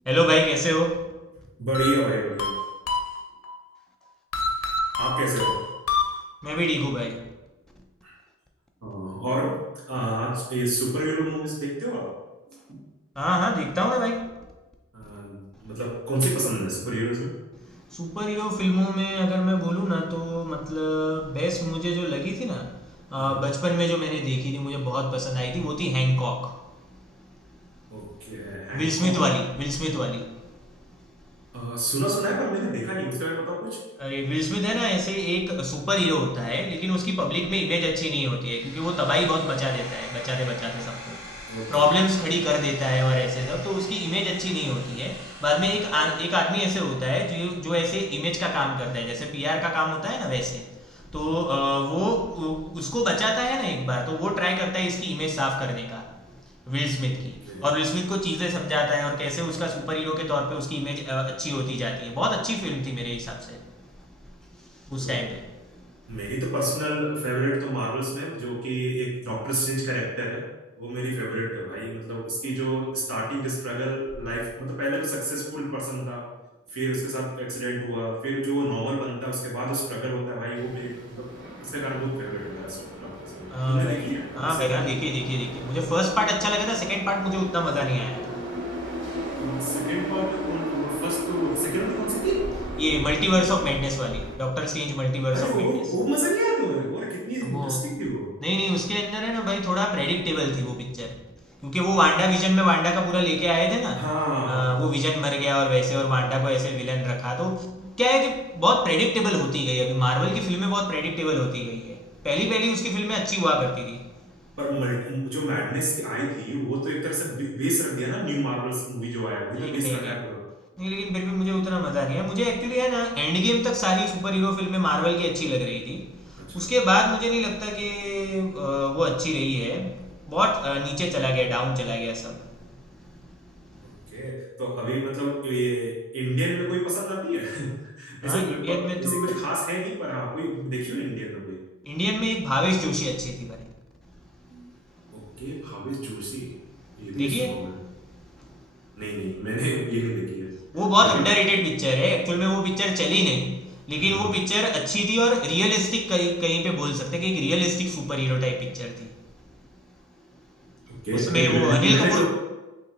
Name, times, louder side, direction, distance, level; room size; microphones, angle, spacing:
voice 1, 0.1-1.0 6.4-7.2 13.2-14.3 17.7-26.6 26.9-27.0 28.7-30.3 34.0-41.3 41.7-56.4 56.7-63.7 64.9-65.5 83.5-89.3 92.8-95.7 97.4-97.9 98.4-101.2 101.6-104.0 104.5-114.3 119.6-120.1 120.8-132.5 133.2-133.3 133.8-133.9 138.2-139.3 140.6-140.8 141.8-143.7 147.1-147.6 148.4-148.6 150.7-159.1 160.6-160.7 161.1-162.2, left 1 dB, 5° left, 0.3 m, -25 dB
voice 2, 1.6-2.5 5.0-5.5 8.0-8.1 8.8-9.6 9.9-12.1 12.5-12.8 14.9-17.3 23.2-23.4 27.9-29.2 31.5-33.8 41.5-41.9 45.9-46.1 51.2-51.4 52.9-53.0 57.1-57.2 57.5-57.7 64.9-65.2 66.1-70.4 70.8-76.2 76.7-81.3 81.6-85.0 89.4-92.4 95.3-98.3 103.9-104.8 106.2-106.3 114.6-120.4 126.4-126.7 134.1-141.6 144.5-144.6 145.1-146.5 147.0-147.7 149.0-150.5 151.0-151.2 154.0-154.3 160.9-162.2, right 1 dB, 75° right, 1.3 m, -28 dB
sound 1, 1.7-3.6 4.3-6.6, left 3 dB, 90° left, 0.5 m, -27 dB
sound 2, 38.5-48.5, equal, 15° right, 0.9 m, -42 dB
sound 3, 80.5-94.4, equal, 55° right, 1.1 m, -34 dB
3.0 x 3.0 x 4.0 m
head